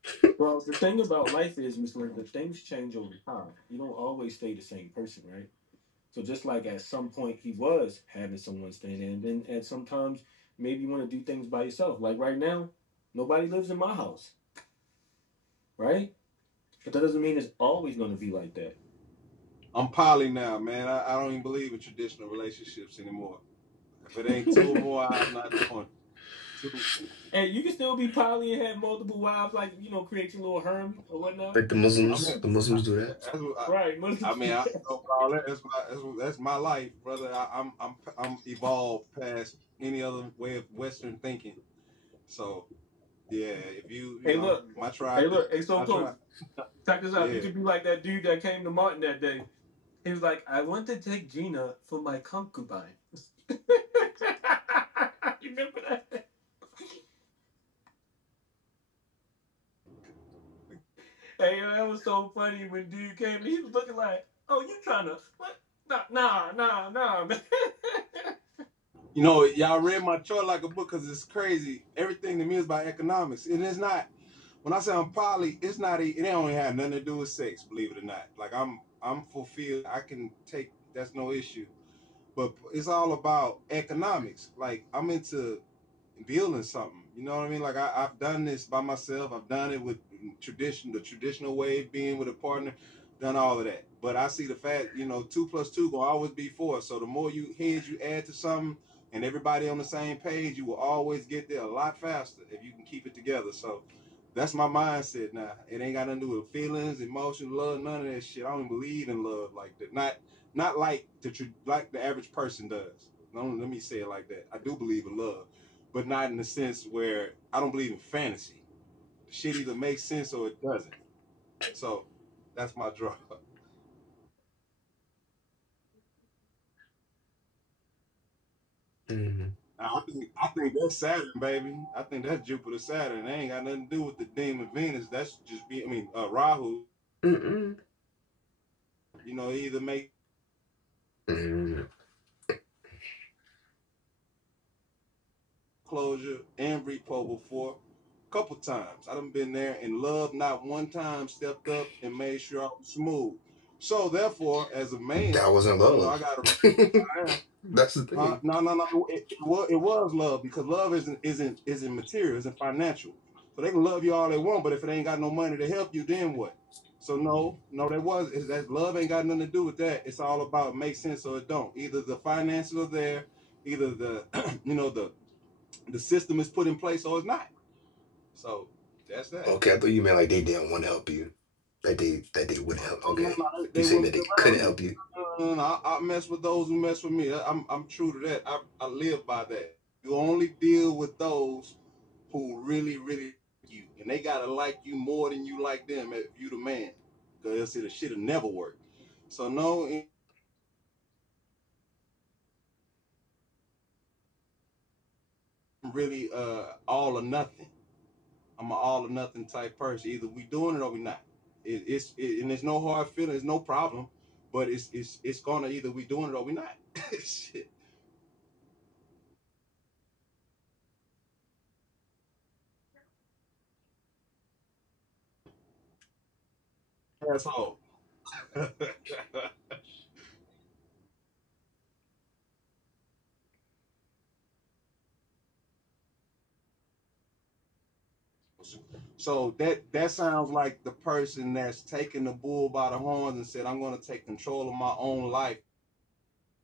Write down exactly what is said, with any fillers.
Well, the thing about life is, Miss Linda, things change over time. You don't always stay the same person, right? So just like at some point he was having someone stand in, and then at sometimes maybe you want to do things by yourself. Like right now, nobody lives in my house, right? But that doesn't mean it's always going to be like that. I'm poly now, man. I, I don't even believe in traditional relationships anymore. If it ain't two or more, I'm not doing. Hey, you can still be poly and have multiple wives, like, you know, create your little harem or whatnot. Like the Muslims, the Muslims do that. That's what I, right, Muslims. I mean, I know all that. That's my, that's, that's my life, brother. I, I'm, I'm, I'm evolved past any other way of Western thinking. So, yeah, if you, you hey, know, look, my tribe. Hey, look, hey, so close. Check this out. Yeah. You could be like that dude that came to Martin that day. He was like, I want to take Gina for my concubine. You remember that? Hey, that was so funny when dude came and he was looking like, oh, you trying to, what? Nah, nah, nah, nah, man. You know, y'all read my chart like a book because it's crazy. Everything to me is about economics. And it's not, when I say I'm poly, it's not, it don't have nothing to do with sex, believe it or not. Like, I'm, I'm fulfilled. I can take, that's no issue. But it's all about economics. Like, I'm into building something. You know what I mean? Like, I, I've done this by myself. I've done it with tradition, the traditional way, being with a partner, done all of that. But I see the fact, you know, two plus two will always be four. So the more you heads you add to something and everybody on the same page, you will always get there a lot faster if you can keep it together. So that's my mindset now. It ain't got nothing to do with feelings, emotion, love, none of that shit. I don't believe in love like that. Not not like the like the average person does. Don't let me say it like that. I do believe in love, but not in the sense where I don't believe in fantasy. Shit either makes sense or it doesn't. So that's my draw. Mm-hmm. I think I think that's Saturn, baby. I think that's Jupiter, Saturn. They ain't got nothing to do with the demon Venus. That's just be. I mean, uh, Rahu. Mm-mm. You know, either make. Mm-hmm. Closure and repo before. Couple times I done been there and love not one time stepped up and made sure I was smooth. So therefore, as a man, that wasn't love. You know, I gotta. That's the thing. Uh, no, no, no. It, it, was, it was love because love isn't isn't isn't material, isn't financial. So they can love you all they want, but if it ain't got no money to help you, then what? So no, no, that was is that love ain't got nothing to do with that. It's all about make sense or it don't. Either the finances are there, either the you know the the system is put in place or it's not. So that's that. Okay, I thought you meant like they didn't want to help you. That they that they wouldn't help. Okay, no, no, you saying that they couldn't help you? No, no, I, I mess with those who mess with me. I'm I'm true to that. I I live by that. You only deal with those who really really like you, and they gotta like you more than you like them if you the man. Cause the shit'll never work. So no. In- really uh all or nothing. I'm an all or nothing type person. Either we doing it or we not. It, it's it, and there's no hard feelings, no problem. But it's it's it's gonna either we doing it or we not. Shit. Asshole. So that that sounds like the person that's taking the bull by the horns and said, I'm going to take control of my own life.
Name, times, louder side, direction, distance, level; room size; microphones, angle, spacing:
voice 1, 0.4-3.4 3.7-5.5 6.2-10.2 10.6-12.7 13.1-14.3 15.8-16.1 16.8-18.7 24.3-24.8 27.3-31.8 32.3-32.4 33.7-34.5 44.2-44.7 45.2-46.1 46.9-49.4 50.0-53.2 53.5-56.2 56.8-57.0 61.0-64.2 64.5-65.5 65.9-68.3, left 3 dB, 50° left, 1.0 m, -30 dB
voice 2, 19.7-23.4 24.1-25.8 26.7-27.1 32.1-32.4 32.7-32.8 33.2-33.7 34.2-39.5 39.8-41.5 42.3-42.6 43.3-44.5 44.8-45.2 45.8-46.1 47.2-47.5 59.9-60.8 68.9-80.7 80.9-81.7 82.4-85.6 86.2-98.7 99.1-103.8 104.4-110.1 110.5-112.9 113.3-115.4 115.9-118.5 119.3-120.9 121.7-122.0 122.6-123.4 129.8-136.8 139.2-140.1 145.9-147.8 148.3-153.4 153.8-155.4 155.9-156.4 157.0-157.4 158.2-163.1 163.6-166.5 167.0-173.2 173.6-175.1 175.9-177.5 178.4-178.7 179.1-179.5 182.8-184.7 185.1-189.7 190.0-191.7 192.3-193.3 193.7-196.9 197.4-198.7 199.3-200.0 205.8-207.7 208.6-211.2 211.6-214.1 214.5-217.6 227.2-227.7 228.3-229.5 230.2-230.3 238.6-240.7 241.0-245.6, equal, 5° right, 0.7 m, -31 dB
voice 3, 25.1-25.7 26.3-27.0 31.5-33.1 121.6-121.7 129.1-129.5 137.2-137.8 141.3-141.9 143.0-143.1 155.1-156.1 156.4-157.4 157.6-158.4 179.4-181.3 181.8-183.3 183.7-184.1 184.4-184.9, left 3 dB, 80° left, 1.0 m, -24 dB
4.6 x 2.1 x 3.4 m
head